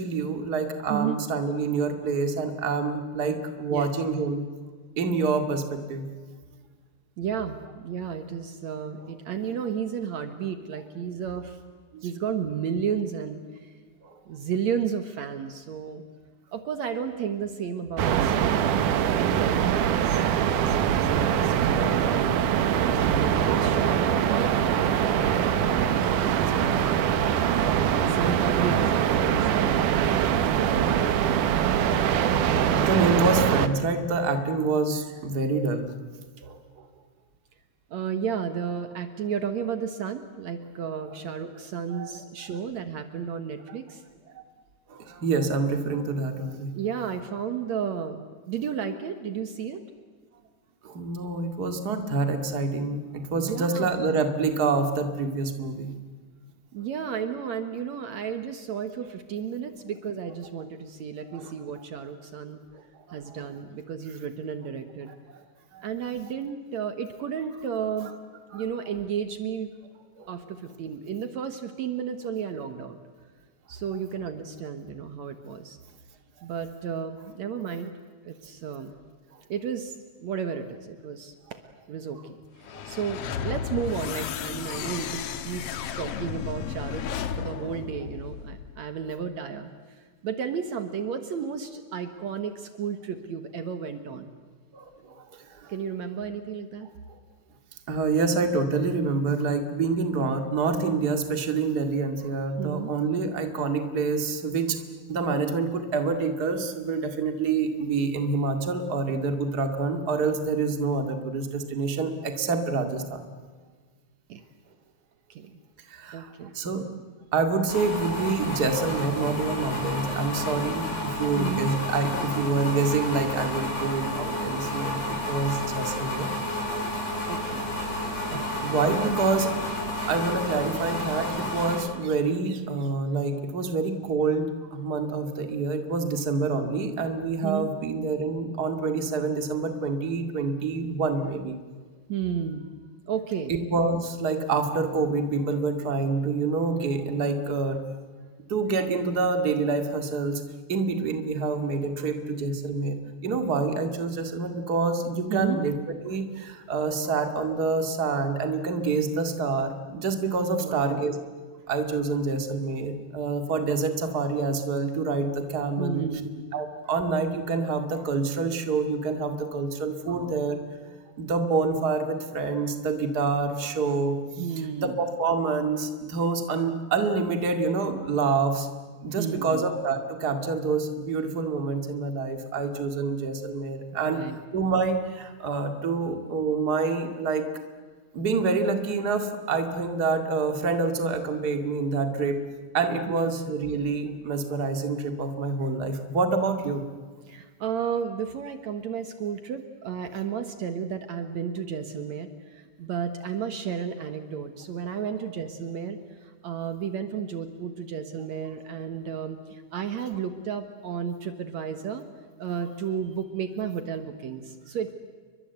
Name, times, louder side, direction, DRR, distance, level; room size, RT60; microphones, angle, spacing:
voice 1, 0.0-4.4 5.0-6.1 11.9-12.1 14.0-14.1 18.0-18.1 22.6-22.9 24.6-24.7 25.2-25.4 26.3-26.4 27.4-27.6 27.9-28.0 30.2-30.5 31.8-32.0 32.4-35.9 36.4-36.6 41.9-42.2 44.3-44.4 44.9-46.7 50.8-55.9 61.3-61.5 62.7-62.8 63.1-63.2 65.3-65.4 65.7-65.8 68.5-68.6 70.2-70.3 94.7-95.7 97.9-104.8 105.1-113.3 115.9-116.3 116.5-116.9 117.3-126.3 128.3-129.5 130.1-141.6 143.5-147.8 148.5-150.4 150.7-161.2 161.7-166.1 166.5-170.6 171.2-174.2 174.8-178.7 179.0-184.2 184.5-187.4 188.1-192.4 192.7-196.8, right 4 dB, 35° right, 7 dB, 2.3 m, -27 dB
voice 2, 7.2-11.6 12.0-13.7 14.3-16.0 16.5-18.7 19.0-22.1 22.6-24.0 24.3-25.0 25.4-26.9 27.5-29.9 30.7-31.3 37.9-44.0 46.7-49.8 53.4-53.9 56.7-62.6 63.1-65.1 65.8-68.1 68.5-69.7 70.3-73.0 73.7-75.8 76.4-77.9 78.2-78.9 79.5-79.9 80.2-81.6 81.9-85.7 86.0-87.1 87.4-94.3 95.7-96.9 102.6-102.9 114.3-114.4 115.3-115.6 116.1-116.6 121.4-121.7 127.3-127.7 128.3-129.6 137.4-137.7 142.1-142.7 143.1-143.5 155.3-155.6 160.5-161.1 165.8-166.5 170.1-170.4 174.4-175.0 179.2-179.7 183.9-184.4 193.1-193.3 197.3-212.1 212.4-214.9, right 7 dB, 65° right, 9 dB, 2.5 m, -33 dB
sound 1, 18.0-33.7, right 9 dB, 85° right, 2.7 m, -23 dB
sound 2, 82.6-88.9, left 7 dB, 60° left, 1.9 m, -33 dB
sound 3, 117.7-131.8, left 1 dB, 90° left, 9.1 m, -31 dB
30.0 x 24.0 x 8.1 m, 1.5 s
omnidirectional pair, 3.6 m